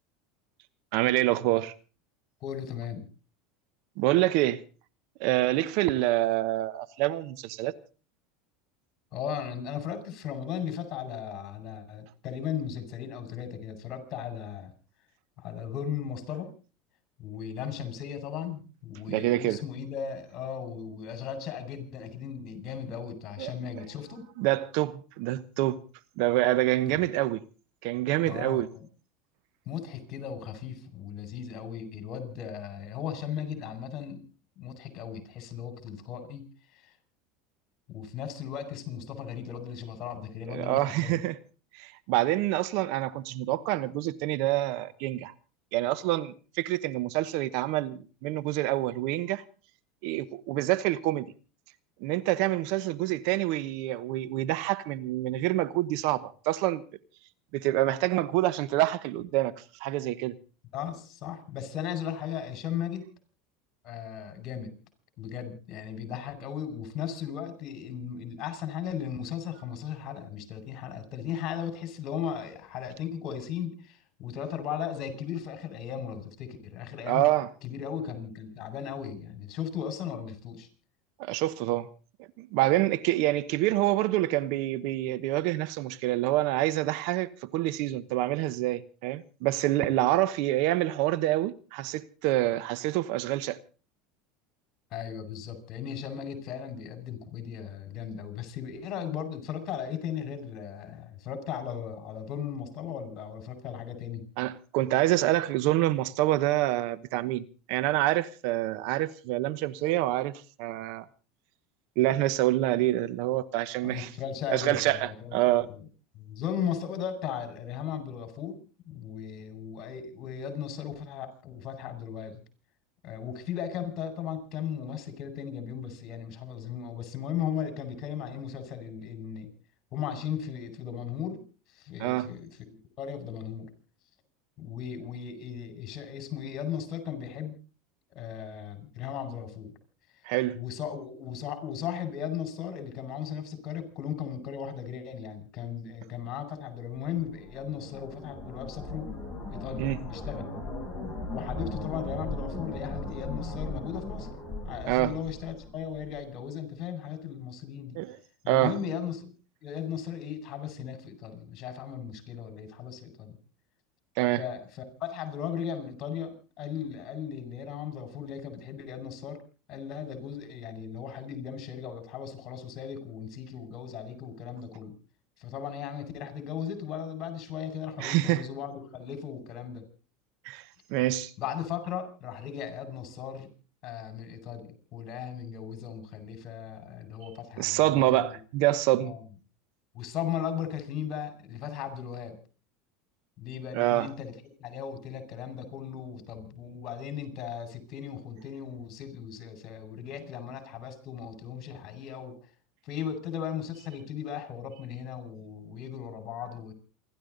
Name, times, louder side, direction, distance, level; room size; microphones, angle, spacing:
voice 1, 0.9-1.7 4.0-4.6 5.2-7.7 19.1-19.6 23.4-23.5 24.4-25.8 26.2-27.4 27.8-28.7 40.5-41.4 41.8-45.3 45.7-49.4 50.0-51.3 52.0-56.8 57.5-59.5 59.8-60.3 77.1-77.5 81.2-81.9 82.4-93.6 104.4-110.3 110.6-111.0 112.0-114.1 114.5-115.7 132.0-132.3 140.2-140.6 149.8-150.0 154.9-155.1 157.9-158.2 158.5-158.7 164.2-164.4 178.0-178.4 180.4-180.6 180.9-181.3 187.6-189.1 193.7-194.1, right 15 dB, 65° right, 1.0 m, -26 dB
voice 2, 2.4-3.1 9.1-14.7 15.4-16.5 17.2-24.3 26.9-27.1 28.2-28.8 29.7-34.2 34.6-36.5 36.7-36.9 37.9-41.2 60.7-63.0 63.8-64.7 65.2-77.3 77.6-80.7 94.9-104.2 113.8-115.8 116.1-122.4 123.0-129.5 129.9-131.4 131.7-133.7 134.6-137.6 138.1-139.7 140.5-149.1 149.5-150.5 151.3-154.3 154.6-158.0 158.4-159.3 159.6-163.4 164.4-169.4 169.7-175.0 175.4-179.8 181.4-183.5 183.8-188.3 189.0-189.2 189.9-192.4 193.4-202.4 202.8-206.7, left 8 dB, 50° left, 5.4 m, -37 dB
sound 1, 147.0-156.2, left 2 dB, 5° left, 7.7 m, -38 dB
28.0 x 12.0 x 3.9 m
supercardioid pair, 110°, 0 cm